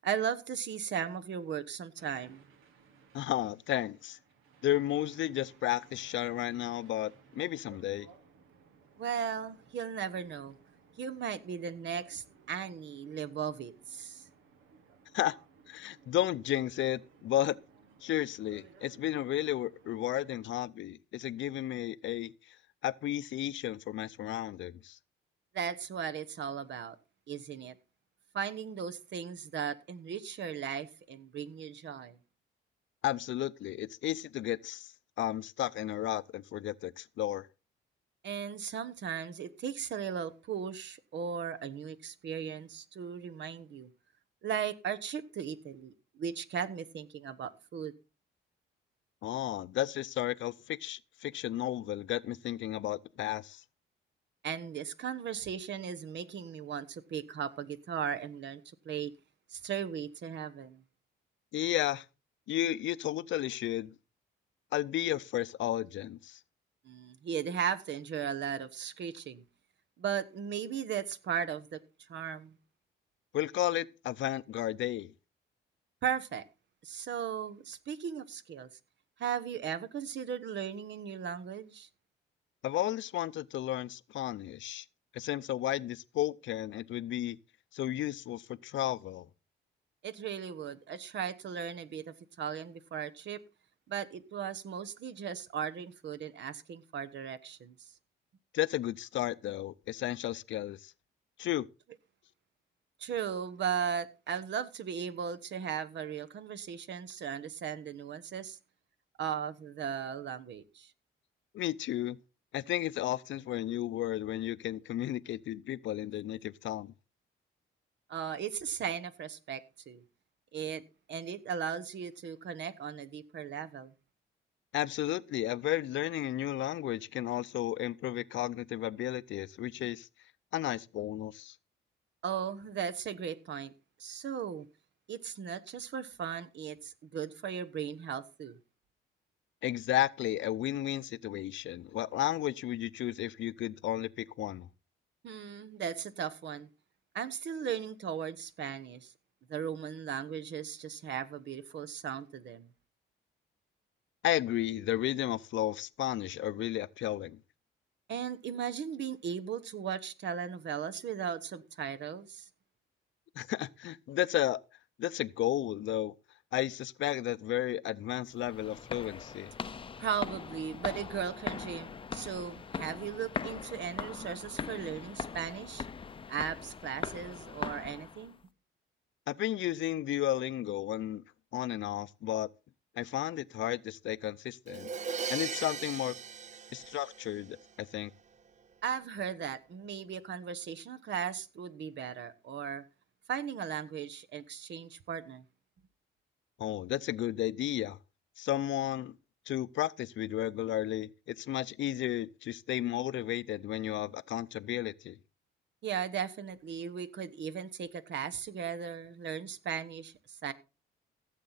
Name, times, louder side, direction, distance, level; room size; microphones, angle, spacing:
voice 1, 0.0-2.4 9.0-10.6 11.0-14.2 25.5-26.9 27.3-27.7 28.3-32.2 38.2-43.9 44.4-47.9 54.4-59.1 59.5-60.8 66.8-69.4 70.0-71.8 72.1-72.6 76.0-76.4 76.8-78.7 79.2-81.9 90.0-93.4 93.9-97.7 103.0-108.6 109.2-110.9 118.1-120.0 120.5-120.8 121.1-123.9 132.2-133.7 134.0-134.6 135.1-138.6 145.2-146.7 147.1-149.1 149.5-152.7 158.1-162.5 170.0-175.9 176.3-178.4 188.8-192.8 193.3-195.4 205.8-210.1 210.4-210.5, right 8 dB, 65° right, 1.1 m, -37 dB
sound 1, 2.0-20.6, right 5 dB, 90° right, 1.6 m, -61 dB
voice 2, 3.1-4.2 4.6-8.1 15.1-15.4 15.7-17.6 18.0-22.6 22.8-25.0 33.0-34.9 35.2-37.5 49.2-53.6 61.5-62.0 62.5-63.9 64.7-66.4 73.3-75.1 82.6-84.8 85.1-87.4 87.7-89.3 98.5-100.9 101.4-101.7 111.5-112.2 112.5-116.9 124.7-130.1 130.5-131.5 139.6-144.7 154.2-157.4 163.4-164.6 165.0-166.1 166.5-169.5 179.3-181.2 181.5-182.5 183.0-184.9 185.3-186.1 186.7-188.1 196.6-198.0 198.4-199.1 199.5-205.2, left 13 dB, 70° left, 0.6 m, -33 dB
sound 2, 168.3-178.4, left 5 dB, 25° left, 0.5 m, -41 dB
Crash cymbal, 184.7-187.6, right 6 dB, 35° right, 0.6 m, -38 dB
16.0 x 7.5 x 4.0 m
cardioid pair, 90°, 20 cm